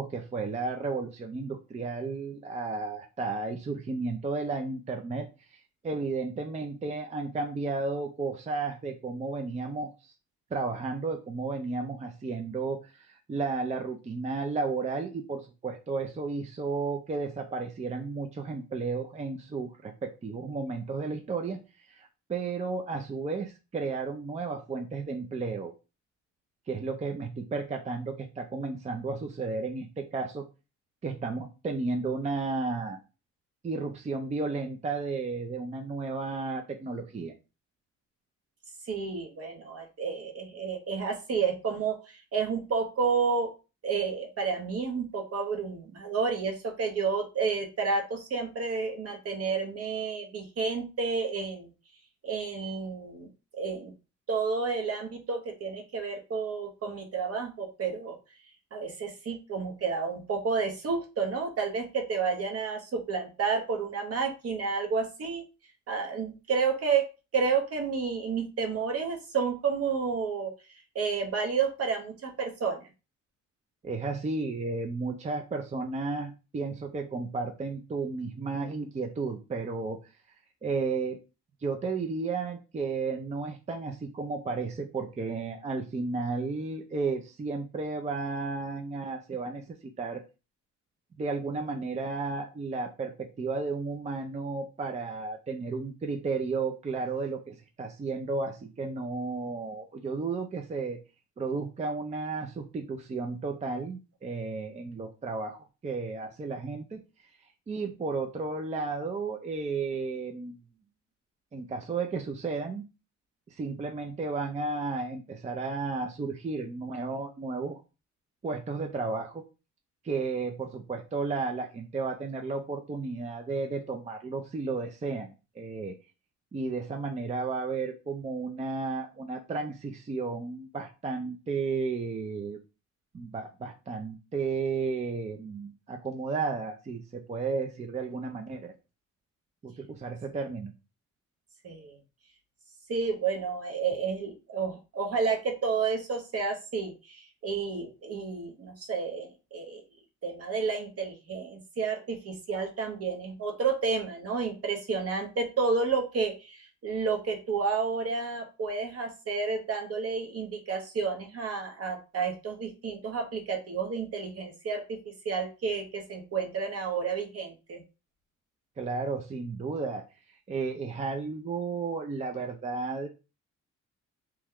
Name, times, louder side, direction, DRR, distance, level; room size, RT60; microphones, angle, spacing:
voice 1, 0.0-10.1 10.5-21.6 21.9-25.7 26.7-30.5 31.0-33.0 33.6-37.3 73.8-80.0 80.6-81.2 81.6-90.2 91.2-101.0 101.4-107.0 107.7-110.6 111.5-112.8 113.5-117.8 118.4-119.4 120.0-126.0 126.5-132.6 133.1-138.7 139.6-140.7 168.8-170.1 170.5-173.1, right 4 dB, 25° right, 4 dB, 0.4 m, -33 dB
voice 2, 38.9-43.5 43.8-51.7 52.2-53.3 53.5-53.9 54.3-58.2 58.7-65.4 65.9-67.0 67.3-70.5 70.9-72.8 141.6-142.0 142.9-149.8 150.2-165.0 165.2-167.8, right 5 dB, 50° right, 4 dB, 0.9 m, -30 dB
3.0 x 2.2 x 3.5 m, 0.30 s
cardioid pair, 90°, 30 cm